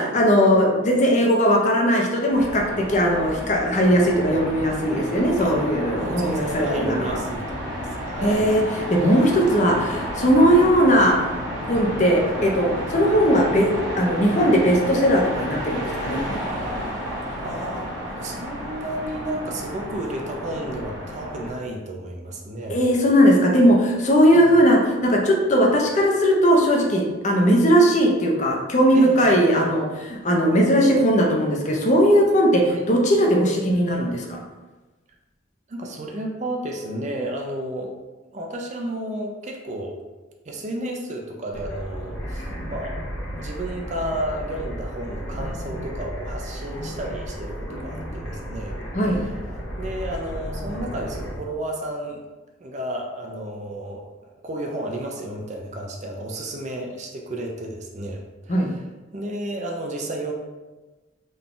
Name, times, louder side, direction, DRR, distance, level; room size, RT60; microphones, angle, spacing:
voice 1, 0.0-7.2 8.2-8.6 8.9-11.2 11.7-16.4 22.7-34.4 48.9-49.2 58.5-58.7, equal, 35° left, 0 dB, 0.5 m, -19 dB
sound 1, 2.3-21.5, equal, 70° right, 1.3 m, -31 dB
voice 2, 6.0-7.7 8.0-8.5 17.4-17.9 18.2-22.9 24.3-24.5 28.9-29.8 32.7-32.9 35.7-37.9 38.3-40.0 40.5-43.0 43.3-48.8 49.1-49.4 49.8-52.2 52.6-54.1 54.4-58.8 59.1-60.3, right 1 dB, 35° right, 1 dB, 0.4 m, -32 dB
sound 2, 41.5-51.4, equal, 80° left, 1.0 m, -33 dB
3.8 x 2.2 x 3.6 m, 1.2 s
head